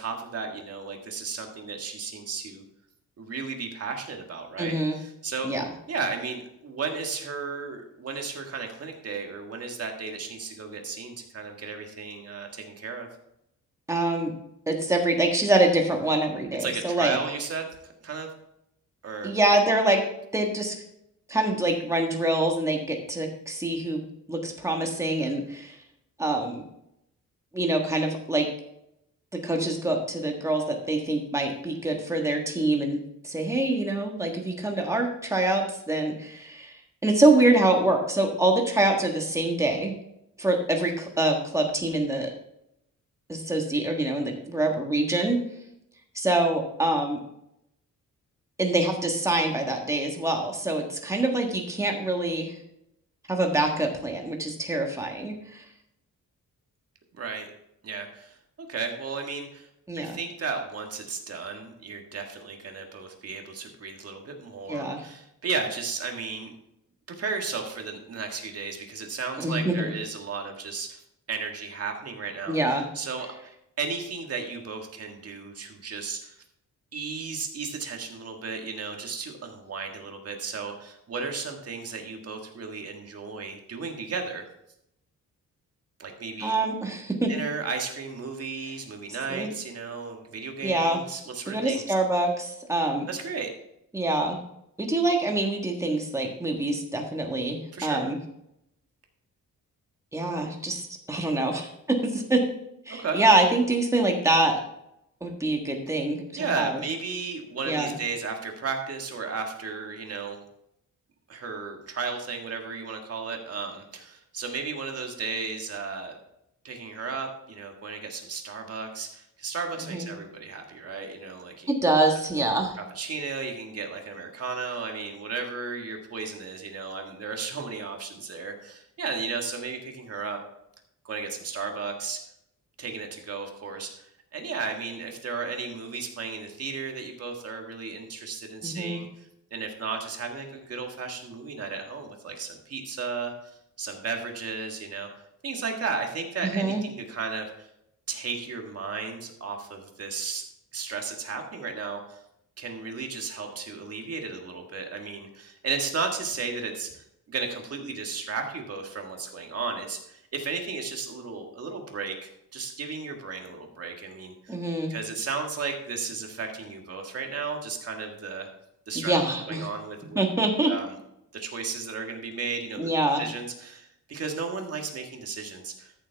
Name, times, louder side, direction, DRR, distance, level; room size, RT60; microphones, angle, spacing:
voice 1, 0.0-2.6 3.2-5.5 5.9-13.1 16.6-18.3 19.0-19.3 57.1-57.5 57.8-58.4 58.7-59.7 60.0-66.5 67.1-71.0 71.3-72.6 72.9-76.4 76.9-84.5 86.0-86.5 87.3-91.8 93.1-93.5 97.7-98.1 102.9-103.2 106.4-110.4 111.3-116.2 116.6-121.7 122.8-130.4 131.0-132.2 132.8-145.1 145.4-147.7 148.1-150.4 150.7-152.2 152.6-164.5 164.9-168.5 168.9-169.1 169.4-170.2 170.7-171.0 171.3-172.9 173.2-175.9, right 5 dB, 50° right, 3 dB, 1.7 m, -34 dB
voice 2, 4.6-5.0 5.4-5.6 13.9-14.3 14.7-17.2 19.2-20.0 20.3-20.8 21.3-25.8 26.2-26.6 27.5-28.5 29.3-39.9 40.4-42.3 43.3-45.4 46.1-47.2 48.6-52.6 53.3-55.6 59.9-60.2 64.7-65.0 69.4-69.9 72.5-72.8 86.4-87.3 89.3-89.5 90.6-91.0 91.5-93.1 93.9-94.4 94.8-98.2 100.1-102.4 102.8-104.6 105.2-106.8 107.6-107.9 119.8-120.1 121.7-122.7 138.6-139.0 146.4-146.8 164.5-164.9 168.9-169.7 170.1-170.7 172.8-173.2, right 2 dB, 10° right, 2 dB, 1.5 m, -25 dB
13.0 x 7.2 x 3.5 m, 0.79 s
wide cardioid pair, 160°, 32 cm